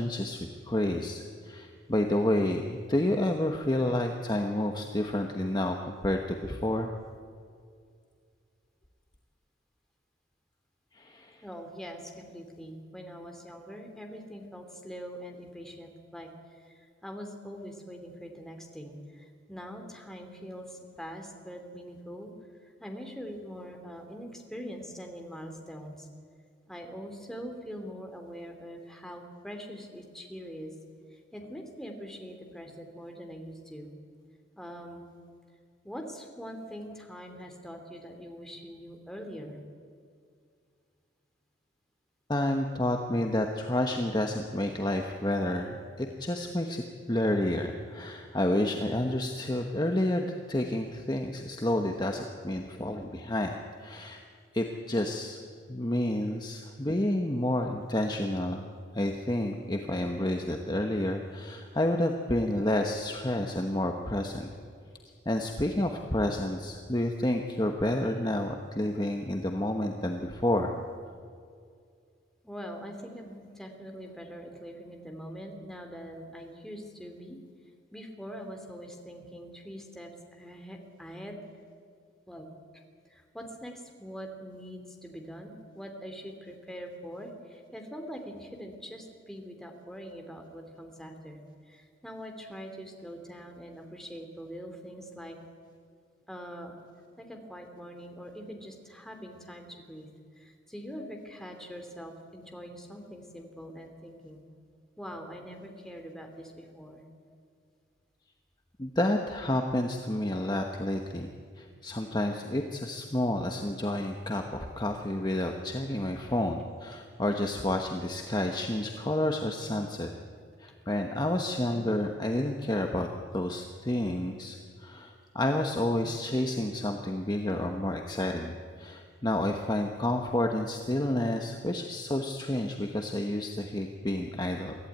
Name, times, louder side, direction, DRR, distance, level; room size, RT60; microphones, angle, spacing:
voice 1, 0.0-6.9 10.9-11.4 42.3-46.8 47.1-53.5 53.8-54.2 54.5-55.4 55.7-58.6 58.9-64.5 65.3-70.7 108.8-111.3 111.6-120.1 120.6-123.1 123.3-134.7, left 1 dB, 20° left, 3 dB, 1.1 m, -30 dB
voice 2, 11.4-22.3 22.8-26.1 26.7-30.7 31.1-33.9 34.6-35.0 35.8-39.6 72.4-77.4 77.9-81.4 82.3-82.5 83.0-91.4 91.7-95.4 96.3-96.8 97.2-100.1 100.4-104.4 105.0-107.0 131.6-131.7, equal, ahead, 3 dB, 2.6 m, -43 dB
23.5 x 15.0 x 9.4 m, 2.2 s
head